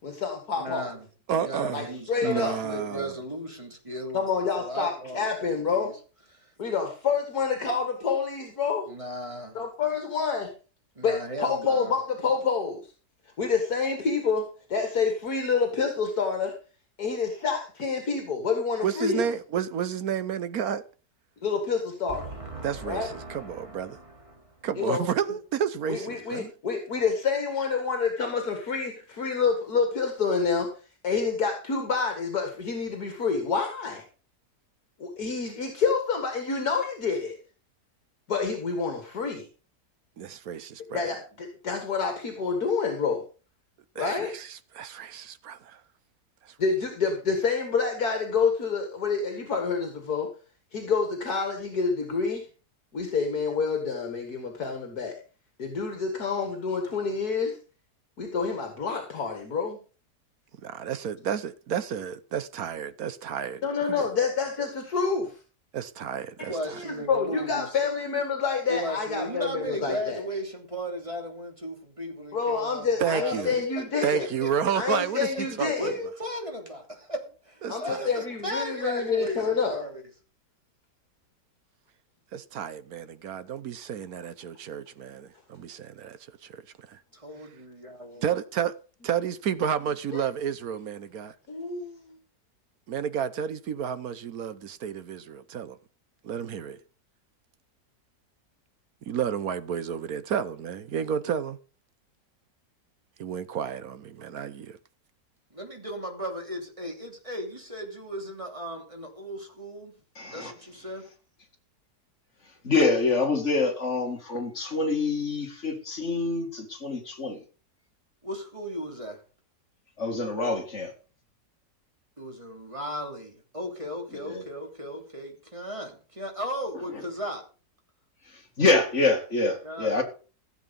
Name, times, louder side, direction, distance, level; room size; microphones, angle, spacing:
voice 1, 0.0-0.9 1.7-2.6 4.1-6.0 6.6-8.9 9.5-10.5 11.0-12.8 13.4-16.6 17.0-19.3 21.4-22.4 22.9-23.1 24.8-25.1 25.9-30.7 31.0-34.0 35.0-37.3 38.3-39.5 40.9-43.2 44.0-44.3 46.6-50.3 50.7-52.5 52.9-55.2 55.6-57.6 58.2-59.8 63.6-65.4 66.4-70.2 72.3-74.3 74.7-76.0 77.7-79.8 90.1-90.2 91.5-92.2, left 5 dB, 65° left, 2.4 m, -28 dB
voice 2, 0.6-5.9 6.3-6.5 8.9-9.6 10.9-11.9 22.1-24.7 66.4-67.7 68.7-72.9 73.2-74.7 75.8-80.0 87.1-88.2 105.5-109.9 110.3-111.0 118.2-119.2 122.2-127.4 129.6-130.0, equal, 20° right, 3.0 m, -36 dB
voice 3, 1.3-1.9 2.2-3.1 18.8-20.8 22.6-24.0 24.6-26.5 40.2-41.0 44.0-45.8 46.4-46.5 60.6-63.6 65.7-66.8 73.0-73.6 74.0-75.7 77.6-78.0 82.3-86.6 86.9-87.0 88.2-88.7 89.0-91.3 92.9-95.8 96.2-96.8 99.1-101.6 103.2-104.8, right 8 dB, 65° right, 1.3 m, -31 dB
voice 4, 110.2-110.5 112.6-117.4 120.0-120.9 124.2-124.4 128.6-130.0, left 3 dB, 45° left, 2.4 m, -26 dB
15.5 x 8.1 x 5.3 m
omnidirectional pair, 1.8 m